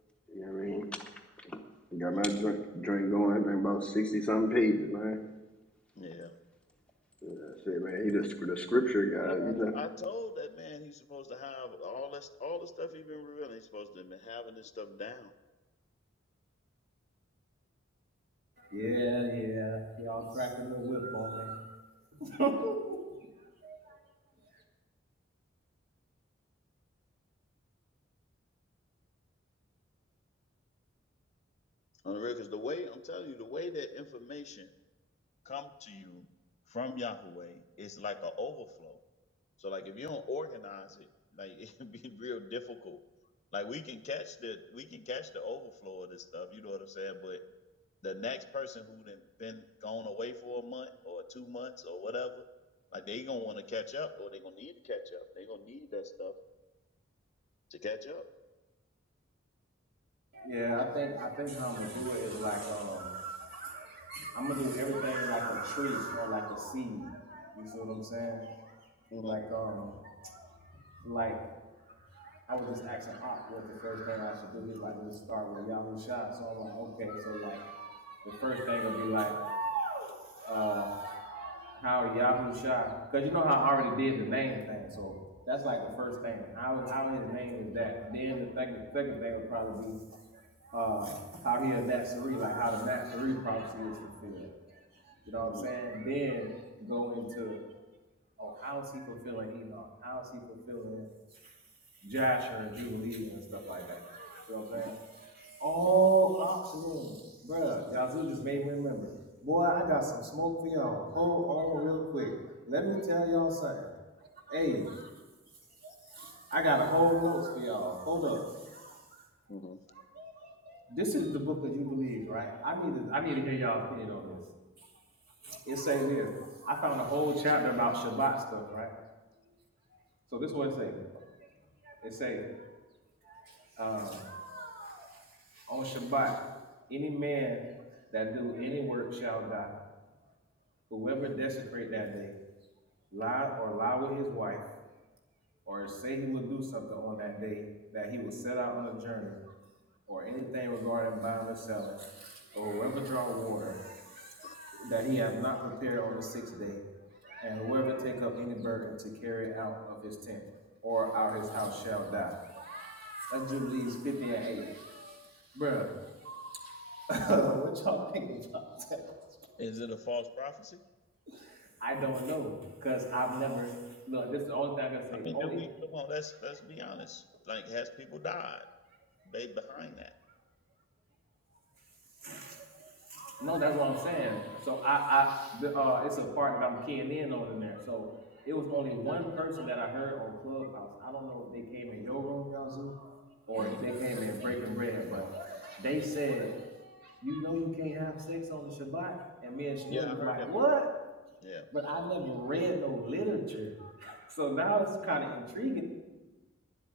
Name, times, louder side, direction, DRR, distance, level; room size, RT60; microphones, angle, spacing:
voice 1, 0.3-0.9 1.4-1.6 1.9-5.2 7.2-9.7, equal, 5° left, 3 dB, 0.9 m, -30 dB
voice 2, 2.1-2.6 6.0-6.3 9.2-15.3 32.0-34.7 35.5-36.3 36.7-39.0 39.6-41.1 41.3-43.0 43.5-47.4 48.0-52.4 52.9-56.3 57.7-58.2 69.1-69.4 95.4-95.7 104.7-104.8 116.0-116.1 119.5-119.8 154.4-154.5 169.6-170.8 175.2-178.7 179.3-180.1 193.6-193.9 199.9-200.8 201.4-201.7, left 3 dB, 35° left, 10 dB, 0.5 m, -40 dB
voice 3, 18.6-21.8 22.1-23.2 23.6-24.0 60.3-68.7 69.2-71.4 72.1-85.2 85.5-97.6 98.4-101.1 101.4-101.5 102.0-109.1 109.4-113.9 114.2-115.1 115.8-119.0 119.9-124.4 125.4-128.9 129.9-130.0 130.3-131.3 131.8-132.7 133.2-135.3 135.5-136.6 136.9-139.8 140.9-142.3 143.1-144.6 145.7-149.5 150.1-156.8 157.1-160.4 160.8-169.6 171.3-175.6 182.2-188.1 188.3-193.2 193.5-199.1 199.4-200.9 201.7-205.8, right 1 dB, 50° right, 1 dB, 2.5 m, -34 dB
11.0 x 7.9 x 9.6 m, 1.1 s
head